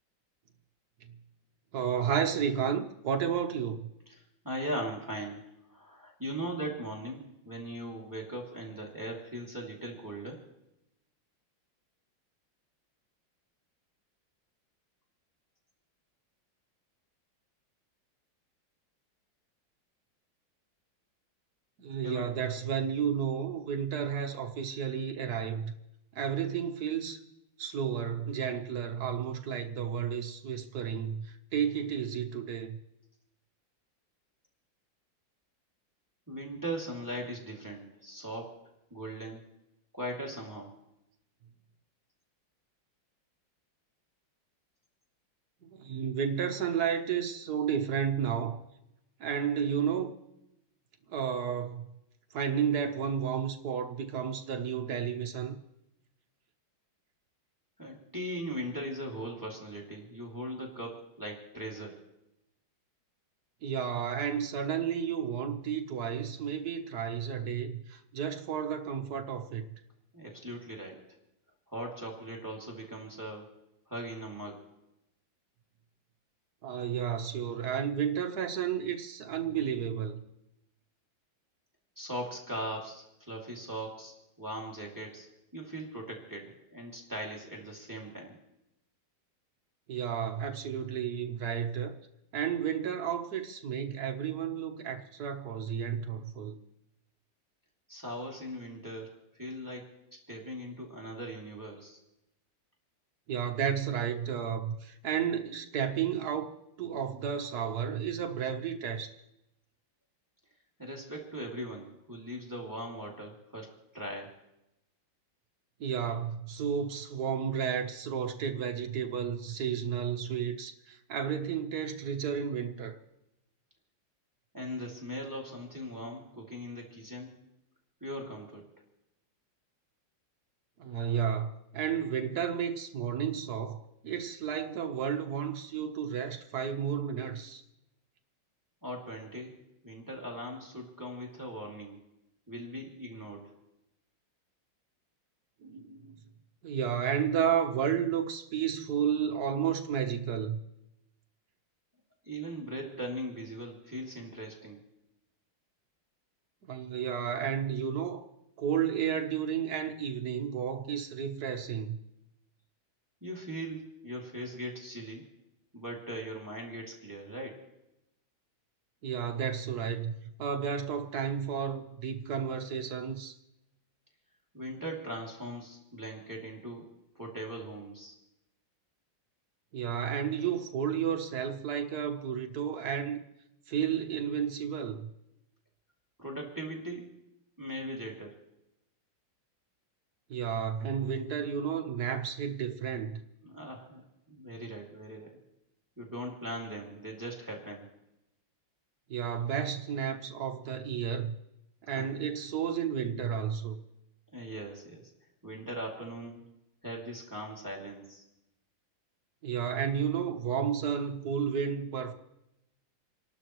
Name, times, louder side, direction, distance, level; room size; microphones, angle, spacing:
voice 1, 1.7-3.9 21.8-25.7 26.1-27.2 27.6-32.8 45.6-48.6 49.2-50.1 51.1-51.8 52.3-55.6 63.6-69.6 76.6-80.2 89.9-92.0 92.3-96.6 103.3-106.5 106.8-109.1 115.8-123.0 130.8-133.8 134.0-137.6 145.6-146.2 146.6-150.6 156.6-158.2 158.6-162.0 169.0-170.1 170.4-173.3 179.7-183.2 183.7-185.1 190.3-193.2 199.1-201.3 201.9-203.8 209.4-212.1, right 8 dB, 55° right, 1.5 m, -32 dB
voice 2, 4.1-10.4 22.0-22.3 36.3-38.6 38.9-39.4 39.9-40.7 57.8-62.0 70.1-71.0 71.7-73.5 73.9-74.6 82.0-85.3 85.5-88.4 97.9-99.9 100.3-102.0 110.8-114.3 124.5-127.4 128.0-128.6 138.8-139.6 139.8-142.0 142.5-143.5 152.2-154.8 163.2-165.3 165.7-167.6 174.5-176.9 177.1-178.1 186.2-187.1 187.6-188.4 193.4-195.4 196.0-197.9 201.9-202.1 204.3-205.1 205.4-206.4 206.8-208.2, right 1 dB, 10° right, 2.4 m, -39 dB
28.5 x 12.0 x 3.1 m
omnidirectional pair, 2.2 m